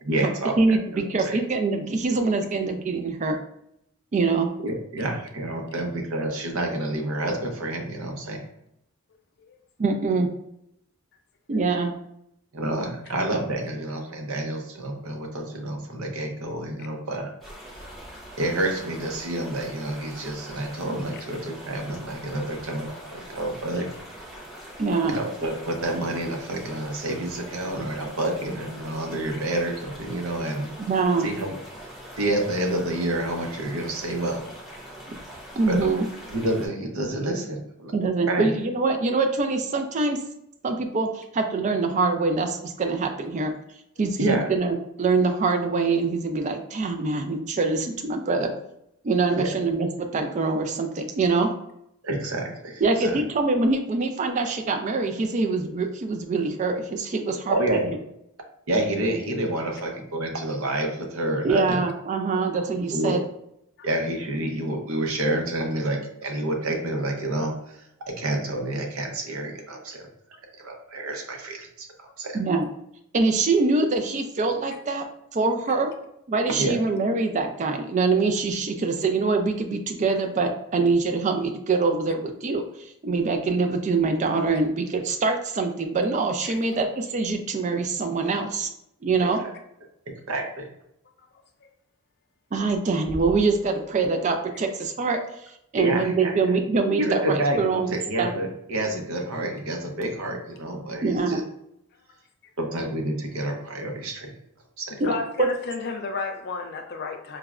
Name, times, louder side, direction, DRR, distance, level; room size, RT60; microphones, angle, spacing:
voice 1, 0.0-0.8 1.2-1.4 4.6-8.4 12.5-17.3 18.4-23.9 25.1-30.7 31.2-31.6 32.2-34.4 35.7-35.9 36.3-37.9 38.3-38.5 44.2-44.5 49.3-49.5 52.0-53.1 57.5-57.9 58.7-61.8 62.9-63.1 63.8-67.8 68.1-70.1 70.6-71.9 72.2-72.4 76.6-76.8 90.1-90.7 95.8-96.4 97.0-101.4 102.6-104.3 104.8-105.0, right 1 dB, 70° right, 2 dB, 0.6 m, -28 dB
voice 2, 0.6-3.4 4.1-4.5 9.8-10.3 11.5-11.9 24.8-25.2 30.9-31.3 35.6-36.1 37.9-40.2 40.6-43.5 44.0-48.5 49.0-51.5 52.8-57.8 61.4-63.2 72.3-72.7 73.1-75.9 76.3-88.7 89.0-89.4 92.5-95.2 95.7-98.3 101.0-101.4 105.0-105.2, right 3 dB, 35° right, 5 dB, 0.3 m, -24 dB
sound 1, 17.4-36.7, equal, ahead, 0.7 m, -43 dB
Bass drum, 93.0-94.5, equal, 50° right, 1.2 m, -39 dB
voice 3, 104.9-107.4, left 4 dB, 50° left, 5 dB, 0.4 m, -32 dB
4.6 x 2.0 x 2.3 m, 0.80 s
head